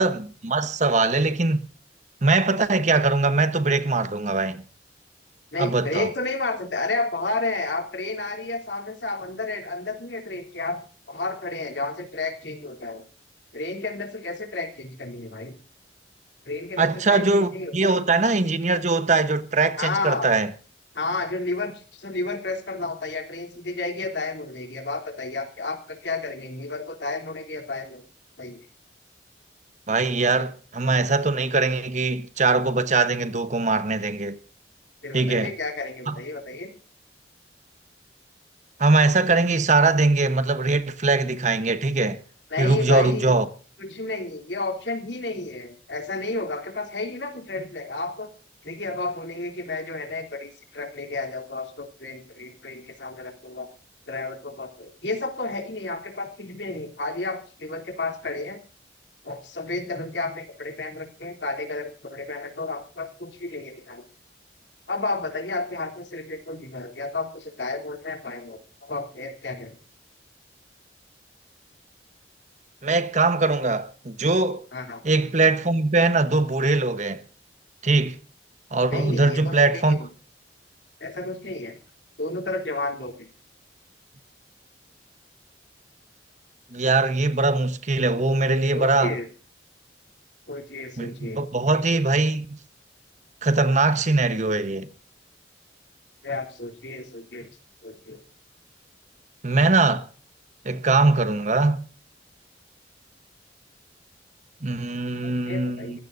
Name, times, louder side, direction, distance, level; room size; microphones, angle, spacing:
voice 1, 0.0-1.7 2.2-4.6 5.6-6.1 16.8-20.5 29.9-34.4 35.1-35.5 36.1-36.2 38.8-42.2 42.6-43.5 72.8-74.6 75.0-77.2 77.8-78.2 78.7-80.0 86.7-89.2 91.0-92.6 93.4-94.9 99.4-100.1 100.6-101.8 104.6-106.0, right 3 dB, 40° right, 1.1 m, -21 dB
voice 2, 5.5-10.8 11.1-13.0 13.5-15.5 16.4-18.0 19.8-20.3 20.9-28.0 28.4-28.6 35.0-36.7 42.5-43.3 43.8-48.3 48.6-53.7 54.1-58.6 59.2-64.0 64.9-69.7 74.7-75.0 78.9-80.0 81.0-81.8 82.2-83.3 88.7-89.3 90.5-91.4 96.2-97.5 97.8-98.2 105.2-106.0, left 3 dB, 70° left, 3.2 m, -31 dB
26.5 x 16.0 x 2.6 m
head